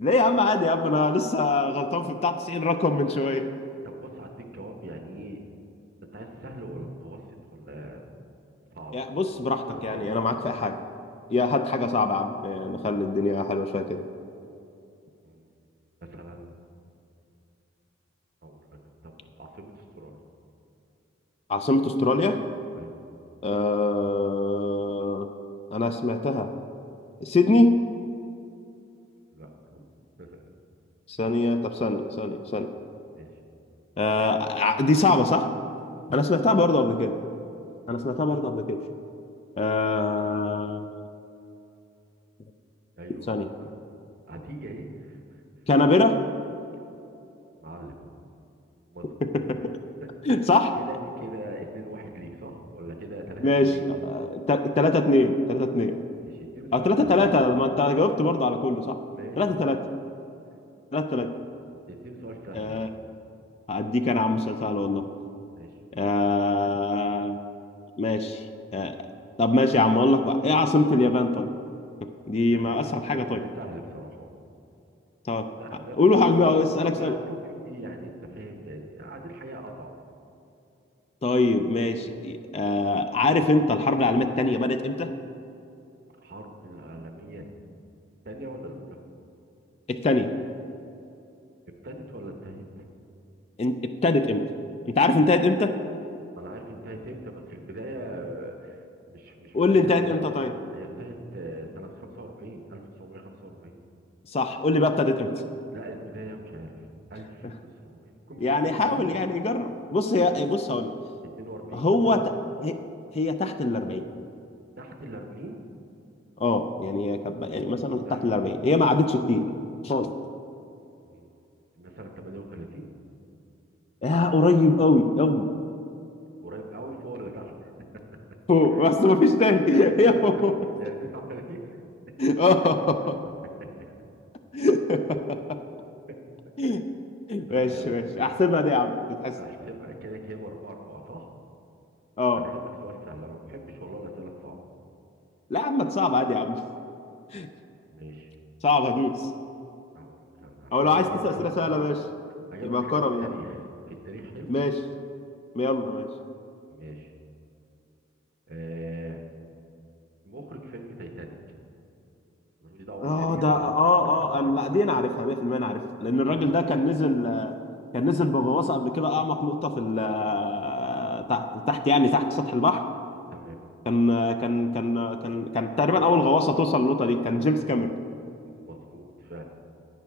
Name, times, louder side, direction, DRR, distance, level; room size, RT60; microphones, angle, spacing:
voice 1, 0.0-3.5 8.9-10.8 11.3-14.0 21.5-22.4 23.4-25.3 25.7-26.5 27.2-27.8 31.1-32.7 34.0-35.5 36.1-37.2 37.9-38.8 39.6-40.9 43.3-43.5 45.7-46.2 49.2-49.7 50.3-50.7 53.4-53.7 54.0-56.0 56.7-59.0 59.4-59.8 60.9-61.3 62.6-62.9 63.7-65.0 65.9-67.4 68.0-68.4 68.7-68.9 69.4-71.5 72.3-73.4 75.3-75.5 76.0-77.2 81.2-85.1 89.9-90.3 93.6-94.4 94.9-95.7 99.5-100.5 104.3-105.3 108.4-110.9 111.7-112.2 112.6-112.8 113.1-114.1 116.4-119.5 119.8-120.1 124.0-125.5 128.5-130.5 132.2-133.1 134.5-135.6 136.6-136.8 137.3-138.9 139.2-139.4 142.2-142.4 145.5-146.6 147.3-147.5 148.6-149.2 150.7-152.0 152.6-153.3 154.5-154.8 155.5-156.1 163.0-167.5 167.9-172.8 173.9-177.9, left 2 dB, 30° left, 9 dB, 0.4 m, -23 dB
voice 2, 3.8-5.4 6.0-7.2 7.5-8.0 8.7-9.0 9.7-10.2 15.2-15.6 16.0-16.6 18.4-20.2 22.7-23.0 29.3-29.8 30.2-30.4 33.1-33.4 43.0-43.3 43.6-43.7 44.3-45.4 47.6-48.0 48.9-49.4 50.0-50.1 50.7-53.8 56.2-57.2 59.1-59.4 61.9-62.8 65.5-65.8 72.5-72.8 73.1-74.3 75.6-76.5 76.9-79.9 86.1-87.4 88.2-89.0 91.8-92.8 96.4-100.1 100.7-103.8 105.7-106.8 107.1-109.1 110.2-110.4 111.2-112.2 114.8-115.6 118.1-118.4 121.0-121.3 121.8-122.9 126.4-127.9 128.7-128.9 129.4-129.5 130.8-131.8 133.2-133.3 133.6-133.9 136.1-136.2 137.5-138.0 139.4-141.4 142.3-144.6 147.9-148.3 149.9-151.5 152.5-154.5 156.7-157.1 158.5-159.2 160.2-161.6 162.6-164.0 164.4-164.5 166.3-166.6 173.3-173.6 178.6-179.4, right 1 dB, 50° right, 4 dB, 0.9 m, -41 dB
10.5 x 9.4 x 3.5 m, 2.7 s
head